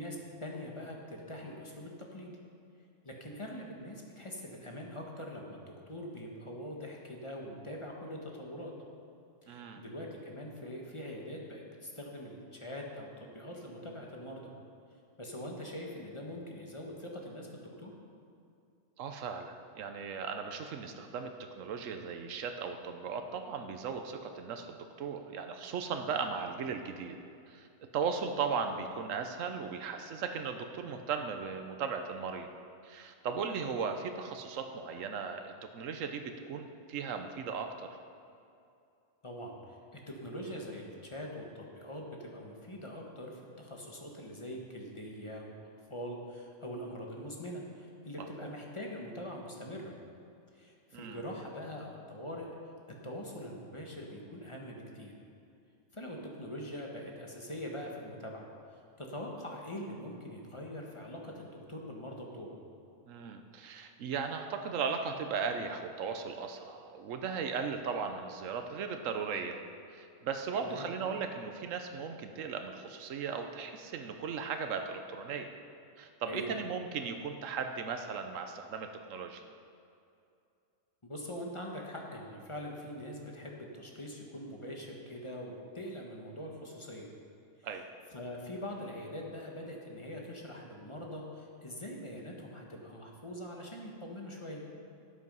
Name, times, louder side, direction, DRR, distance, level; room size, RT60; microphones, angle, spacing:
voice 1, 0.0-2.3 3.0-8.7 9.4-14.5 15.2-17.9 39.2-45.5 45.9-49.9 50.5-52.5 53.0-55.1 55.9-58.5 59.0-62.6 70.6-71.0 76.3-76.5 81.0-87.1 87.6-87.7 88.1-94.6, equal, 25° left, -1 dB, 1.4 m, -43 dB
voice 2, 9.5-9.8 19.0-21.3 21.6-27.2 27.5-27.7 27.9-32.5 32.8-37.9 48.4-48.5 50.9-51.2 63.1-69.6 69.9-75.5 76.0-79.4 87.6-87.8, right 6 dB, 90° right, 6 dB, 1.1 m, -37 dB
12.5 x 8.6 x 5.5 m, 2.5 s
omnidirectional pair, 1.3 m